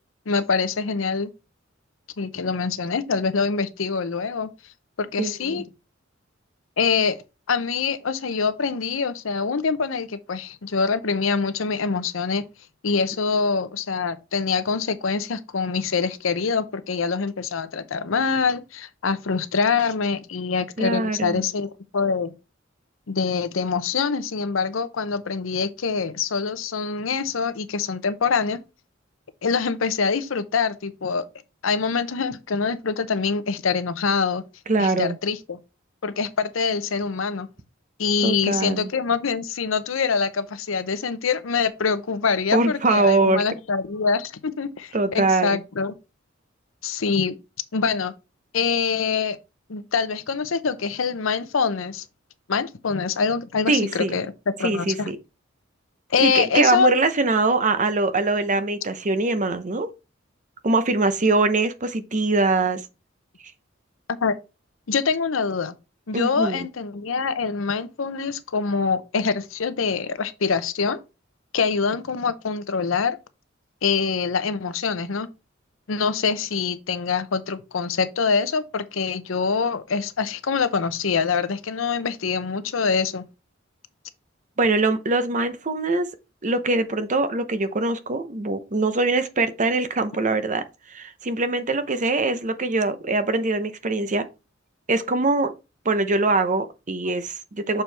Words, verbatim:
Me parece genial que, que lo menciones, tal vez lo investigo luego, porque sí, eh, a mí, o sea, yo aprendí, o sea, hubo un tiempo en el que pues yo reprimía mucho mis emociones y eso, o sea, tenía consecuencias con mis seres queridos porque ya los empezaba a tratar mal, a frustrarme y a exteriorizar Claro, ese tipo de, de, de emociones. Sin embargo, cuando aprendí de que solo son eso y que son temporáneos, eh, los empecé a disfrutar, tipo, hay momentos en los que uno disfruta también estar enojado, estar claro, triste, porque es parte del ser humano. Y siento total. que más bien si no tuviera la capacidad de sentir, me preocuparía Por porque ahí me favor, molestaría. total. Exacto. Sí, bueno, eh, tal vez conoces lo que es el mindfulness. Mindfulness, algo, algo Sí, así creo sí, que se sí, sí, pronuncia. sí. Sí, que, Eh, que va muy Eso relacionado a, a lo, a lo de la meditación y demás, ¿no? Como afirmaciones positivas. Ajá. Yo tengo una duda. Yo Ujú. entendía el mindfulness como ejercicios de respiración que ayudan como a controlar eh, las emociones, ¿no? No sé si tengas otro concepto de eso, porque yo es así es como lo conocía. La verdad es que no investigué mucho de eso. Bueno, lo- los mindfulness, lo que de pronto, lo que yo conozco, bu- no soy una experta en el campo, la verdad. Simplemente lo que sé es lo que yo he aprendido en mi experiencia. Es como, bueno, yo lo hago y es, yo tengo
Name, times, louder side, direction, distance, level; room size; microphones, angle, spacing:
voice 1, 0.3-1.3 2.2-4.5 5.0-5.6 6.8-7.2 7.5-12.4 12.8-22.3 23.1-28.6 29.4-31.3 31.6-34.4 34.8-35.6 36.0-37.5 38.0-45.9 46.8-47.4 47.7-48.1 48.5-49.4 49.7-52.0 52.5-54.3 54.6-55.1 56.1-56.9 64.2-64.3 64.9-65.7 66.1-71.0 71.5-73.2 73.8-75.3 75.9-83.2 97.0-97.1, left 5 dB, 90° left, 0.7 m, -24 dB
voice 2, 5.2-5.6 20.8-21.5 34.7-35.2 38.2-38.9 42.5-43.4 44.9-45.6 53.7-54.2 54.6-55.2 56.2-59.9 60.6-62.8 66.1-66.7 84.6-86.1 86.4-90.6 90.9-94.3 94.9-95.5 95.8-97.8, right 3 dB, 40° right, 0.8 m, -22 dB
6.7 x 4.4 x 3.4 m
head